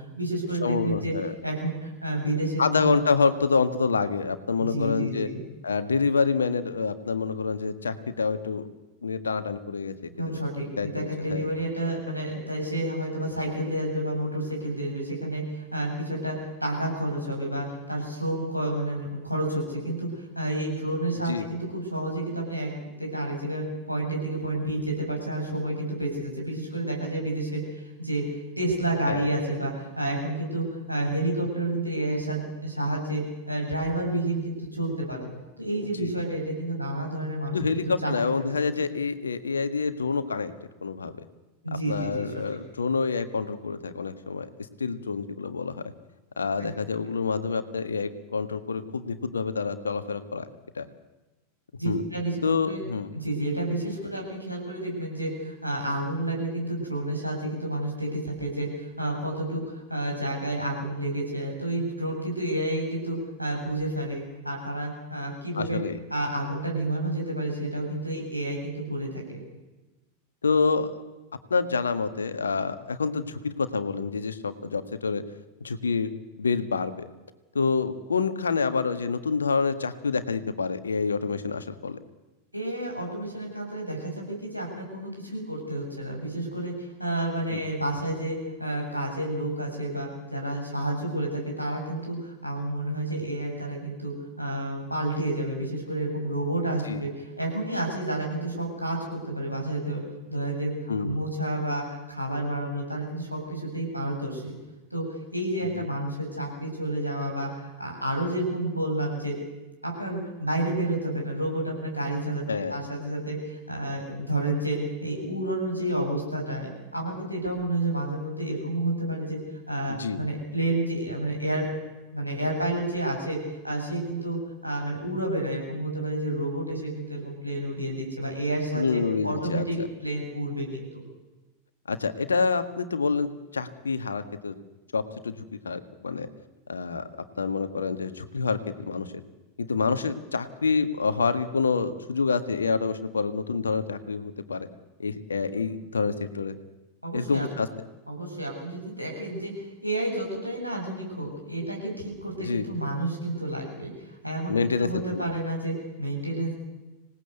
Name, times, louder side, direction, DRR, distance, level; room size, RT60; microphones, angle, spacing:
voice 1, 0.0-1.1 1.4-2.9 4.6-5.4 10.2-22.7 23.0-35.3 35.6-38.1 38.4-38.6 41.6-42.3 46.6-46.7 51.8-52.8 53.1-65.8 66.1-69.4 82.5-100.0 100.3-100.7 101.0-104.5 104.9-105.0 105.3-109.3 109.8-119.4 119.7-121.7 122.1-123.4 123.6-131.0 147.0-147.5 148.1-156.5, right 1 dB, 90° right, -1 dB, 7.7 m, -30 dB
voice 2, 0.6-1.3 2.6-5.3 5.6-8.7 9.0-9.9 10.2-10.4 10.8-11.5 21.2-21.5 29.1-29.3 36.0-36.1 37.5-40.5 40.8-41.2 41.9-44.5 44.8-45.8 46.4-50.5 50.7-50.9 51.8-52.0 52.4-53.1 65.5-66.0 70.4-70.9 71.5-75.2 75.6-76.9 77.5-82.0 87.5-87.6 96.9-97.0 100.9-101.2 105.7-105.9 112.5-112.7 119.9-120.2 128.7-129.9 131.9-134.6 134.9-135.4 135.6-136.3 136.7-137.1 137.4-139.1 139.6-144.7 145.0-146.6 147.1-147.7 152.4-152.6 154.5-155.3, left 5 dB, 75° left, 11 dB, 1.6 m, -27 dB
26.0 x 18.5 x 8.2 m, 1.1 s
figure-of-eight pair, 90°, 0 cm